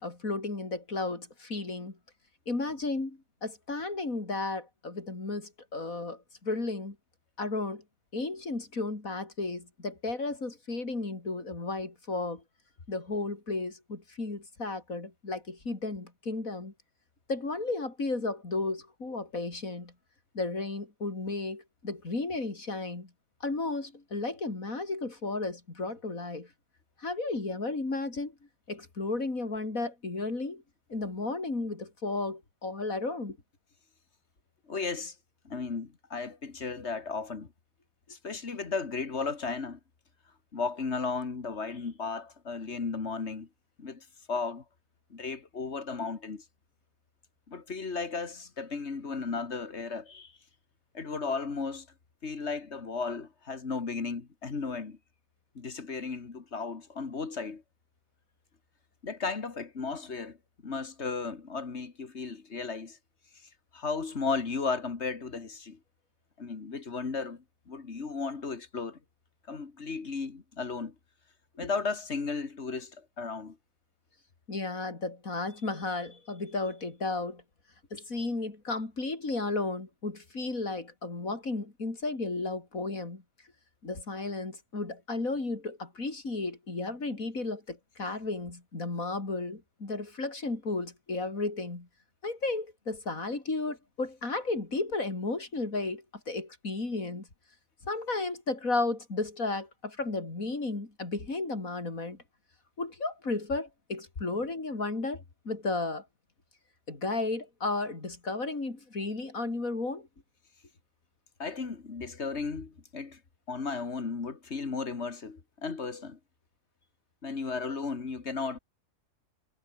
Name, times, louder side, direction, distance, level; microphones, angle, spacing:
voice 1, 0.0-2.0 2.5-7.0 7.4-7.8 8.1-12.4 12.9-16.7 17.3-19.9 20.3-23.1 23.4-26.5 27.0-28.3 28.7-30.6 30.9-33.4 74.5-77.4 77.9-83.2 83.8-91.9 92.2-97.3 97.8-102.2 102.8-106.1 106.9-110.1, left 3 dB, 75° left, 4.8 m, -33 dB
voice 2, 34.7-35.2 35.5-37.5 38.1-39.8 40.5-43.5 43.8-44.6 45.1-46.4 47.5-50.3 50.9-51.9 52.2-55.0 55.6-57.6 59.0-60.4 60.6-63.0 63.4-65.8 66.4-69.0 69.5-70.9 71.6-73.6 111.4-113.2 113.5-116.2 117.2-118.6, left 4 dB, 50° left, 2.2 m, -35 dB
omnidirectional pair, 1.5 m